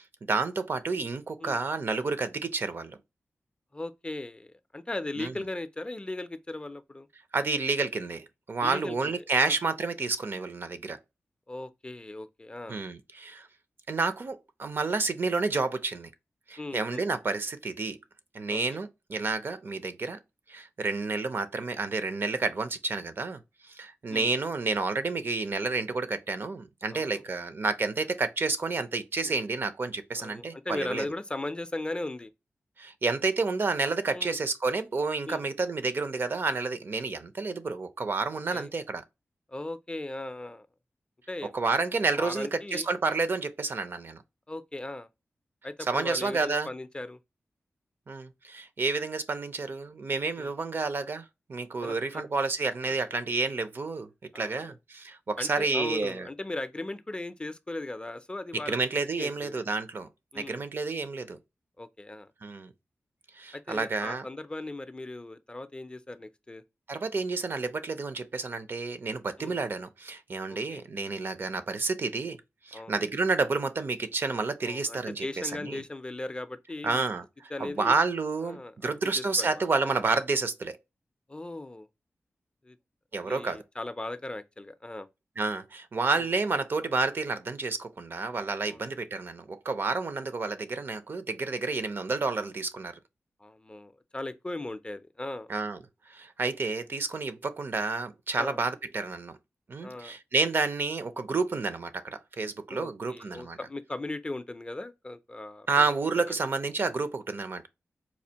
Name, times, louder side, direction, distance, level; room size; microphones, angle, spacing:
voice 1, 0.3-3.0 5.2-5.3 7.3-11.0 12.7-13.5 13.9-16.1 16.5-18.0 18.3-20.2 20.5-31.1 32.8-39.0 41.5-44.2 45.9-46.7 48.1-54.1 54.3-56.3 58.5-60.1 60.4-61.4 62.4-62.7 63.3-64.2 66.9-72.4 72.7-75.3 75.5-75.8 76.8-80.8 83.1-83.6 85.4-92.9 95.5-95.8 96.1-99.4 99.7-103.6 105.7-107.7, right 3 dB, 50° right, 0.4 m, -30 dB
voice 2, 3.7-4.5 4.7-7.1 8.6-9.6 11.5-12.8 16.6-17.1 18.5-18.6 24.1-24.3 26.9-27.2 29.2-29.5 30.2-32.3 34.1-34.4 35.3-35.4 38.5-38.7 39.5-40.7 41.3-41.8 42.2-42.9 44.5-45.1 45.6-47.2 50.4-50.5 51.8-52.2 54.3-54.8 55.4-58.8 59.1-59.6 60.3-60.6 61.8-62.3 63.5-66.6 69.4-69.6 70.5-70.8 72.7-72.9 74.6-77.1 77.5-78.0 78.4-79.6 81.3-81.9 82.6-82.8 83.2-85.1 86.2-86.3 88.6-88.9 93.4-95.5 98.4-98.6 99.8-100.2 102.7-105.9 106.3-106.4, left 2 dB, 20° left, 0.3 m, -38 dB
4.2 x 2.4 x 2.7 m
wide cardioid pair, 130°, 5 cm